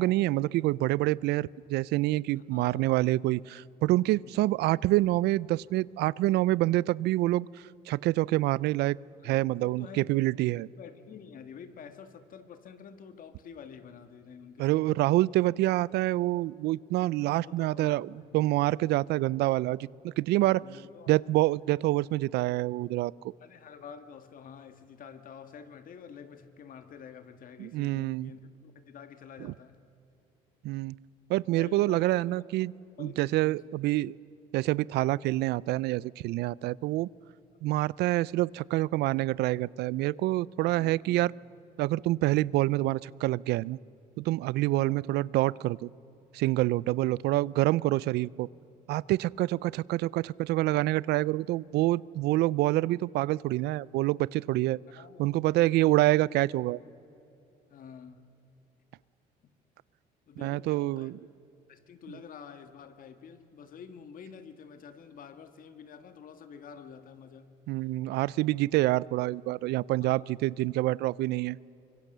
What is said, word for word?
नहीं है, मतलब कि कोई बड़े बड़े प्लेयर जैसे नहीं है कि मारने वाले कोई, बट उनके सब आठवें नौवें दसवें आठवें नौवें बंदे तक भी वो लोग छक्के चौके मारने लायक है, मतलब उन भाई कैपेबिलिटी है। बैटिंग ही नहीं आ रही भाई, पैंसठ सत्तर परसेंट रन तो टॉप थ्री वाले ही बना दे रहे हैं उनके अरे वो सामने। राहुल तेवतिया आता है, वो वो इतना लास्ट में आता है तो मार के जाता है गंदा वाला, जितना कितनी बार वही तो। डेथ डेथ ओवर्स में जिताया है वो गुजरात को। अरे हर बार का उसका, हाँ ऐसे जिता देता, ऑफ साइड में हटेगा और लेग में छक्के मारते रहेगा, फिर चाहे कैसी भी हो हम्म। गेंद, फिर जिता के चला जाता है। हम्म। पर मेरे को तो लग रहा है ना कि जैसे अभी जैसे अभी थाला खेलने आता है ना, जैसे खेलने आता है तो वो मारता है, सिर्फ छक्का चौका मारने का ट्राई करता है। मेरे को थोड़ा है कि यार अगर तुम पहली बॉल में तुम्हारा छक्का लग गया है ना, तो तुम अगली बॉल में थोड़ा डॉट कर दो, सिंगल लो डबल लो, थोड़ा गर्म करो शरीर को। आते छक्का चौका छक्का चौका छक्का चौका लगाने का ट्राई करोगे तो वो वो लोग बॉलर भी तो पागल थोड़ी ना है, वो लोग बच्चे थोड़ी है, हाँ उनको पता है कि ये उड़ाएगा कैच होगा। हाँ। तो मैं देखो तो क्या होता है। इंटरेस्टिंग तो लग रहा है इस बार का आईपीएल, बस वही मुंबई ना जीते, मैं चाहता हूँ बार बार सेम विनर ना, थोड़ा सा बेकार हो जाता है मजा। हम्म, आरसीबी जीते यार थोड़ा इस बार, यहाँ पंजाब जीते जिनके पास ट्रॉफी नहीं है।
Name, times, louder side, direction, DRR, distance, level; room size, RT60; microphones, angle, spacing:
voice 1, 0.0-7.5 7.9-9.0 9.2-10.7 14.6-20.6 21.1-23.1 27.6-28.3 29.4-29.5 30.6-31.0 31.3-32.7 33.0-34.2 34.5-37.1 37.6-41.3 41.8-43.8 44.2-45.9 46.3-48.5 48.9-54.8 55.2-56.8 60.4-61.2 67.7-71.6, right 17 dB, 80° right, 23 dB, 0.4 m, -27 dB
voice 2, 2.4-2.9 4.2-4.4 9.2-10.1 10.5-14.9 17.3-18.3 20.4-21.1 23.4-29.8 31.6-32.5 33.0-33.6 37.7-37.8 40.6-41.3 44.7-45.0 47.0-47.1 55.0-55.9 57.7-58.3 60.3-61.1 61.7-67.6 70.0-70.3, left 7 dB, 55° left, 9 dB, 1.8 m, -48 dB
25.0 x 23.0 x 6.8 m, 2.8 s
cardioid pair, 110°, 17 cm